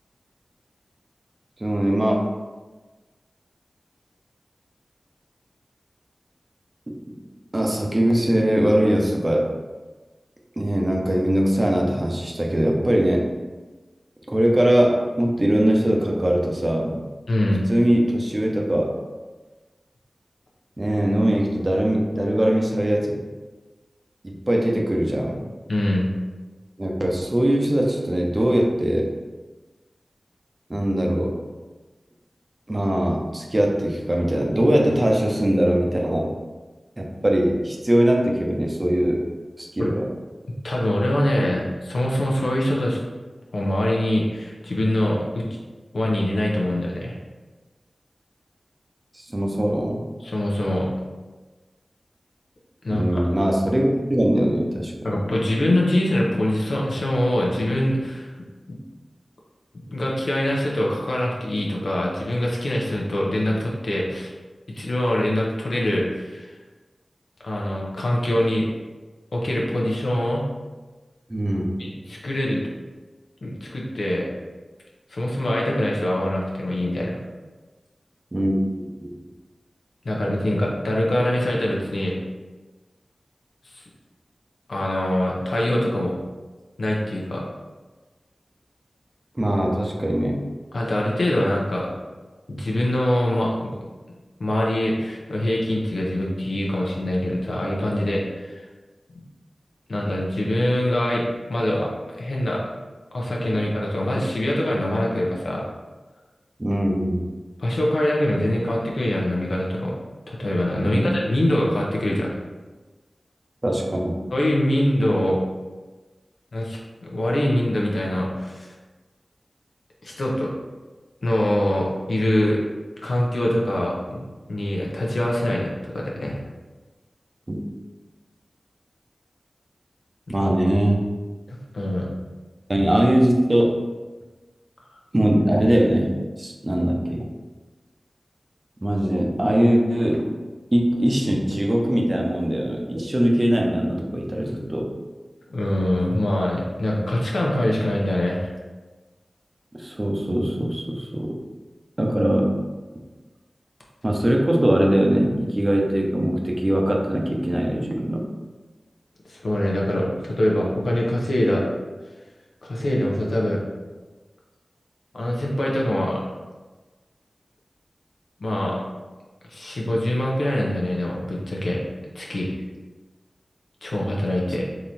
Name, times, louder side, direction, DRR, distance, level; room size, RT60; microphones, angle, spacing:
voice 1, 1.6-2.2 6.9-7.0 7.5-9.5 10.6-13.3 14.3-17.0 17.7-19.0 20.8-23.2 24.2-25.4 26.8-29.1 30.7-31.4 32.7-36.3 37.0-39.2 39.6-40.1 49.1-50.0 52.9-54.9 71.3-71.7 78.3-79.1 89.3-90.4 106.6-107.2 110.8-111.0 113.6-114.2 127.5-127.6 130.3-131.0 132.7-133.8 135.1-137.3 138.8-140.3 140.7-144.9 149.7-151.4 152.0-152.6 154.0-158.2, right 1 dB, 30° right, -1 dB, 0.7 m, -21 dB
voice 2, 17.3-17.6 25.7-26.1 39.8-39.9 40.6-43.0 43.5-45.4 45.9-47.1 50.2-50.9 52.8-53.2 55.0-58.3 58.7-58.8 59.9-64.3 64.7-66.5 67.4-68.7 69.3-70.5 71.8-72.6 73.4-74.3 75.1-77.2 80.0-82.1 83.7-83.8 84.7-86.2 86.8-87.4 90.7-91.9 92.5-93.8 94.4-98.7 99.1-99.2 99.9-102.6 103.1-105.7 107.6-109.9 110.3-112.3 114.3-115.4 116.5-118.7 120.0-120.5 121.2-122.6 123.0-124.2 124.5-126.4 130.4-130.5 131.5-132.1 134.9-135.0 145.5-148.5 159.3-161.6 162.6-163.6 165.1-166.2 168.4-168.8 169.5-171.8 172.1-172.5 173.8-174.7, left 1 dB, 80° left, -3 dB, 0.9 m, -24 dB
3.7 x 3.1 x 4.2 m, 1.2 s
wide cardioid pair, 75°, 0 cm